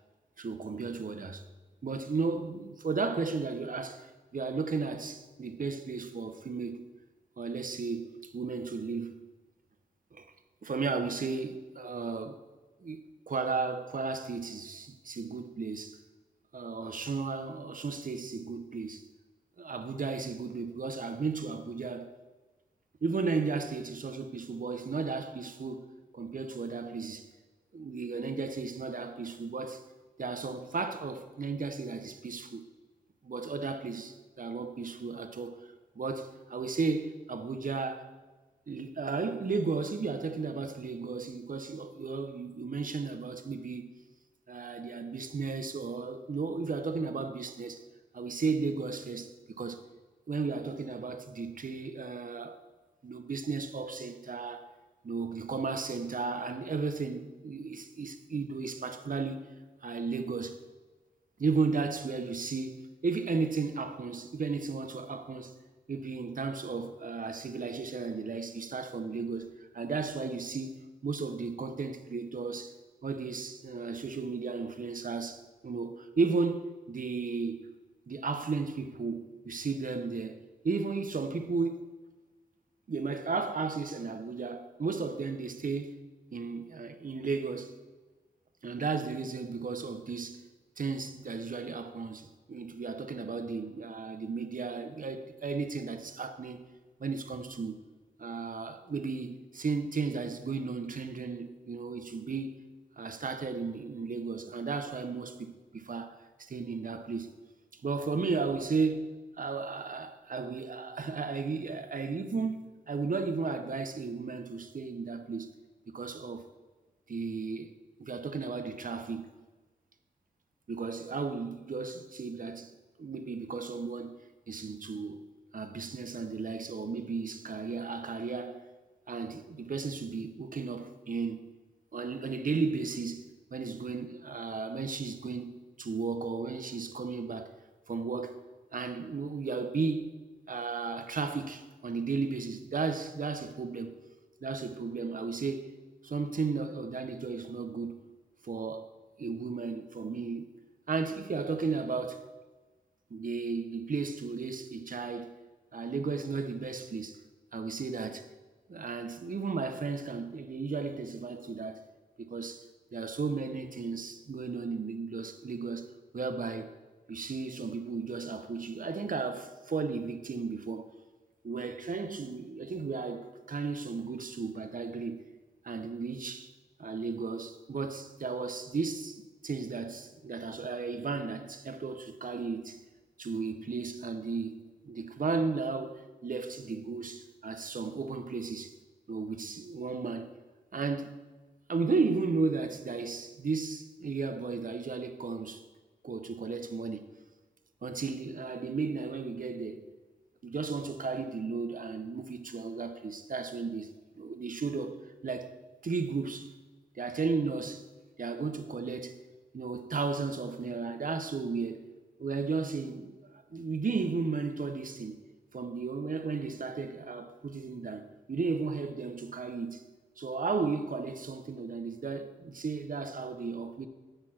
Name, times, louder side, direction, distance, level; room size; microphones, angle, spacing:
voice 1, 0.4-1.4 1.8-6.9 7.4-9.2 10.1-10.3 10.6-12.4 12.8-16.0 16.5-19.1 19.6-22.1 23.0-25.8 26.1-27.3 27.7-29.8 30.2-32.7 33.2-35.6 36.0-38.1 38.7-43.9 44.5-47.8 48.1-49.8 50.3-52.6 53.0-54.7 55.0-59.4 59.8-60.6 61.4-65.5 65.9-70.7 71.0-77.7 78.1-81.9 82.9-86.0 86.3-87.8 88.6-90.5 90.8-96.6 97.0-97.8 98.2-102.5 103.0-107.4 107.7-109.1 109.4-115.6 115.9-116.5 117.1-119.3 120.7-124.2 124.5-125.2 125.5-128.6 129.1-131.5 131.9-137.5 137.9-138.4 138.7-140.1 140.5-144.0 144.4-145.7 146.0-148.0 148.4-148.9 149.2-150.5 150.9-152.3 153.1-155.4 155.7-157.2 157.5-158.3 158.7-161.8 162.2-162.7 162.9-165.9 166.1-166.7 167.1-170.9 171.4-175.2 175.6-176.5 176.8-182.8 183.2-188.7 189.1-190.3 190.7-191.2 191.7-195.6 196.0-197.1 197.8-199.9 200.4-205.5 205.8-206.5 206.9-207.9 208.2-209.2 209.5-211.8 212.2-213.2 213.5-215.2 215.5-219.8 220.2-223.9, right 4 dB, 55° right, 0.6 m, -34 dB
7.7 x 4.3 x 5.7 m
cardioid pair, 50°, 17 cm